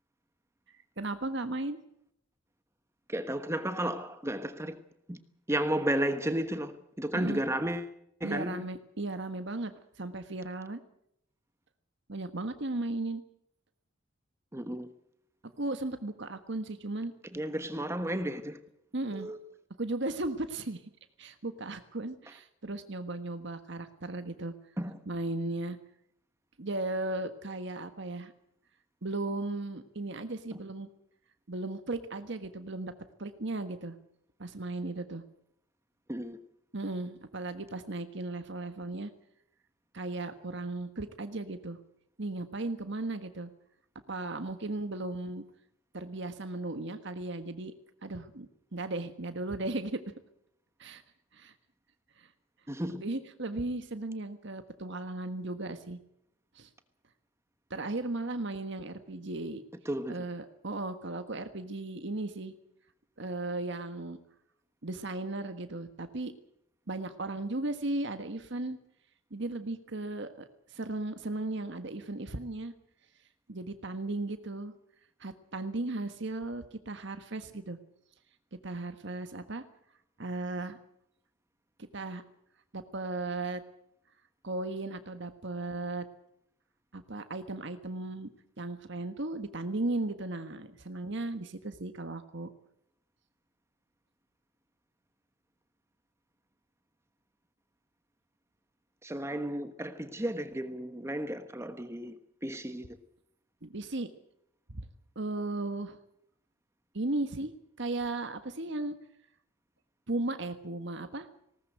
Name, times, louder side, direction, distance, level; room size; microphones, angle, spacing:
voice 1, 1.0-1.8 7.2-7.4 8.2-9.7 10.0-10.8 12.1-13.2 15.6-17.1 18.9-19.3 19.8-20.8 21.2-24.5 25.1-25.8 26.6-28.3 29.0-30.9 31.5-32.9 33.2-34.0 34.4-35.2 36.7-39.1 39.9-41.8 42.2-43.5 44.1-45.4 45.9-47.7 48.0-50.0 50.8-51.0 51.3-51.5 52.2-52.3 52.9-56.0 56.5-56.7 57.7-59.6 60.1-62.5 63.2-64.2 64.8-66.3 66.9-68.8 69.3-72.7 73.5-74.7 75.2-77.8 78.6-79.6 80.2-80.8 81.8-82.2 82.7-83.6 84.4-86.0 86.9-88.3 88.6-92.5 103.6-104.1 104.7-104.9 105.1-106.0 106.9-107.5 107.8-108.9 110.1-111.3, right 2 dB, 60° right, 1.5 m, -36 dB
voice 2, 3.1-4.8 5.1-5.2 5.5-7.9 8.2-8.7 14.5-14.9 17.3-18.6 19.1-19.4 24.8-25.0 36.1-36.4 52.7-53.0 59.9-60.2 99.0-102.2 102.4-102.9, right 1 dB, 15° right, 1.2 m, -33 dB
20.0 x 18.5 x 7.9 m
head